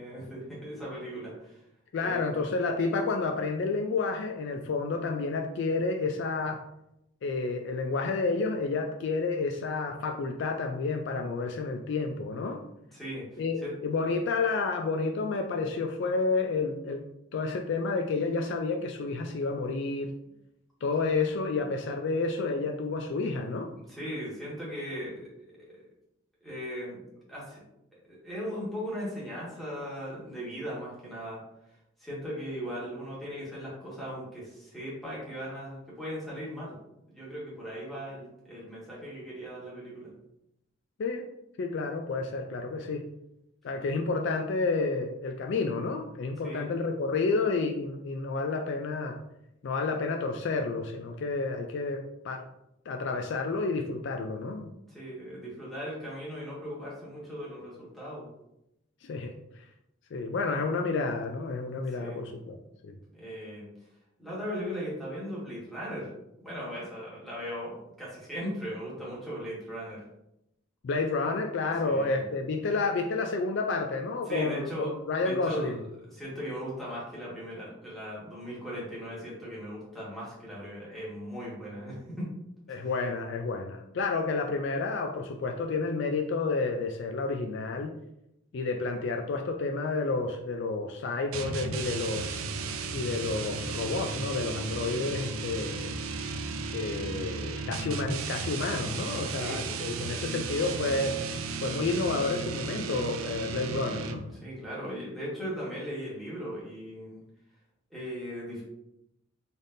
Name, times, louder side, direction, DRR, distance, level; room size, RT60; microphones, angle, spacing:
voice 1, 0.0-1.6 2.0-2.4 12.9-13.7 23.9-25.3 25.7-25.8 26.4-27.0 27.3-27.6 28.1-31.4 32.0-36.8 37.1-40.1 46.4-46.7 54.9-58.3 61.9-62.3 63.1-63.7 64.2-66.1 66.4-70.0 71.8-72.3 74.2-74.9 75.2-82.3 82.7-82.9 99.3-99.7 104.3-107.2 107.9-108.6, equal, ahead, -8 dB, 1.4 m, -38 dB
voice 2, 1.9-6.6 7.2-12.6 13.4-17.0 17.3-20.1 20.8-23.7 41.0-41.2 41.6-43.1 43.6-49.2 49.6-52.5 52.9-54.7 59.0-59.3 60.1-62.6 62.8-63.0 70.8-75.8 82.7-87.9 88.5-92.4 92.9-96.0 96.7-101.2 101.6-104.2, left 3 dB, 60° left, 4 dB, 0.3 m, -30 dB
sound 1, 91.3-104.4, right 4 dB, 85° right, 0.4 m, -35 dB
4.0 x 3.4 x 2.5 m, 0.84 s
head